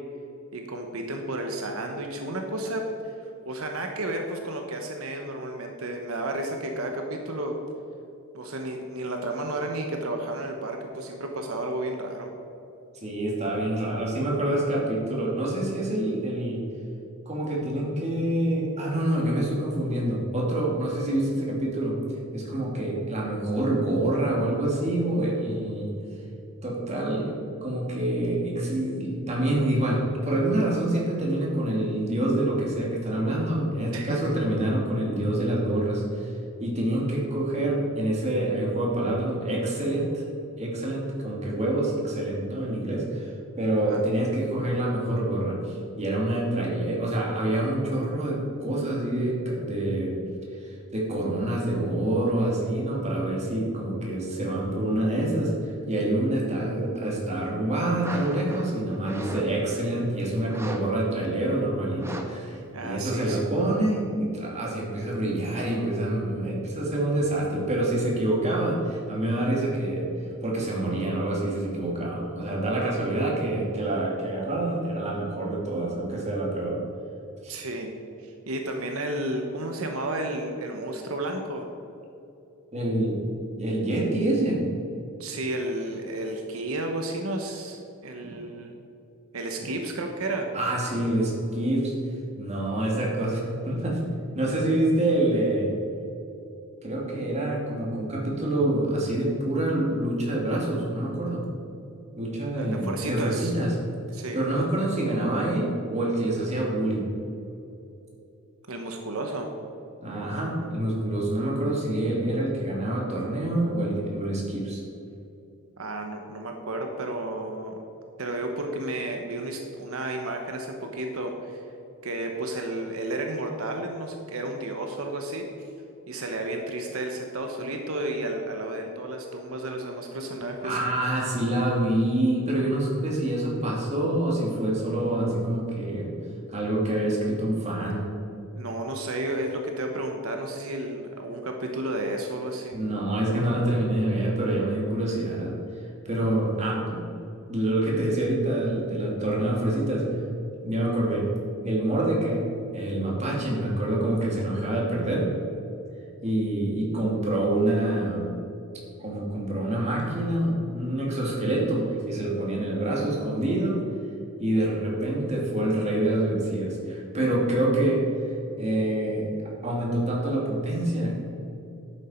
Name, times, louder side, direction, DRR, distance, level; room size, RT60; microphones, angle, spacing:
voice 1, 0.5-3.1 3.4-7.6 8.3-12.3 33.9-34.3 43.9-44.0 62.7-63.5 77.5-77.9 78.2-81.7 85.2-88.7 89.3-90.5 102.5-103.5 104.1-104.4 108.7-109.5 115.8-117.7 118.2-121.6 122.0-125.5 126.1-130.8 138.5-142.8, right 1 dB, 85° right, 3 dB, 1.1 m, -32 dB
voice 2, 13.0-16.6 17.3-22.0 22.3-25.9 26.6-27.3 27.6-36.3 36.6-40.2 40.6-43.3 43.6-50.2 50.6-55.5 55.9-70.1 70.4-76.8 77.4-77.6 82.7-83.2 83.6-84.6 88.2-88.3 90.5-91.9 92.4-94.0 94.3-95.7 96.8-101.5 102.2-103.7 104.3-107.1 110.0-114.8 130.6-136.1 136.5-138.1 142.7-145.6 146.0-147.0 147.5-150.0 150.6-151.3 151.6-155.3 156.2-158.3 159.0-163.8 164.4-168.0 168.6-169.3 169.6-171.3, right 1 dB, 35° right, -3 dB, 2.6 m, -26 dB
sound 1, 58.0-59.4 59.7-60.0 60.4-60.8 61.2-61.3 61.9-62.2 62.5-62.6, right 1 dB, 15° right, 1.1 m, -37 dB
11.0 x 9.0 x 4.5 m, 2.8 s
head